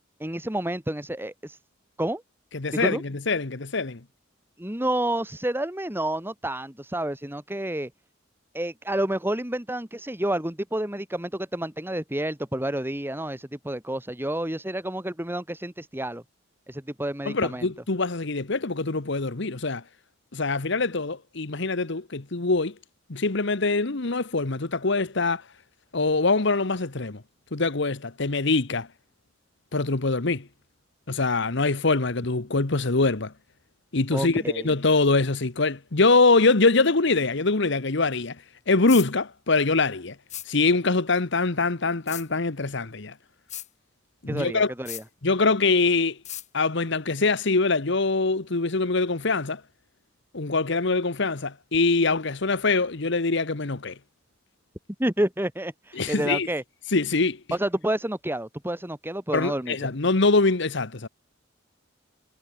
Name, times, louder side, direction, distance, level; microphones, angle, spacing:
voice 1, 0.2-1.6 2.0-2.2 2.7-3.0 4.6-7.9 8.5-16.2 16.7-17.7 34.1-34.7 44.3-45.0 55.0-56.6 57.5-59.8, right 1 dB, 10° right, 2.6 m, -29 dB
voice 2, 2.5-4.0 17.2-19.8 20.3-22.7 23.1-25.4 25.9-27.2 27.5-28.9 29.7-30.5 31.1-33.3 33.9-38.4 38.7-40.1 40.5-43.1 44.2-44.7 45.2-46.2 46.5-49.6 50.3-54.0 56.0-56.5 56.9-57.4 59.3-61.1, left 3 dB, 65° left, 1.3 m, -23 dB
sound 1, 38.9-39.1 40.3-40.5 42.1-42.3 43.5-43.7 44.9-45.0 46.2-46.5, left 11 dB, 40° left, 2.2 m, -35 dB
head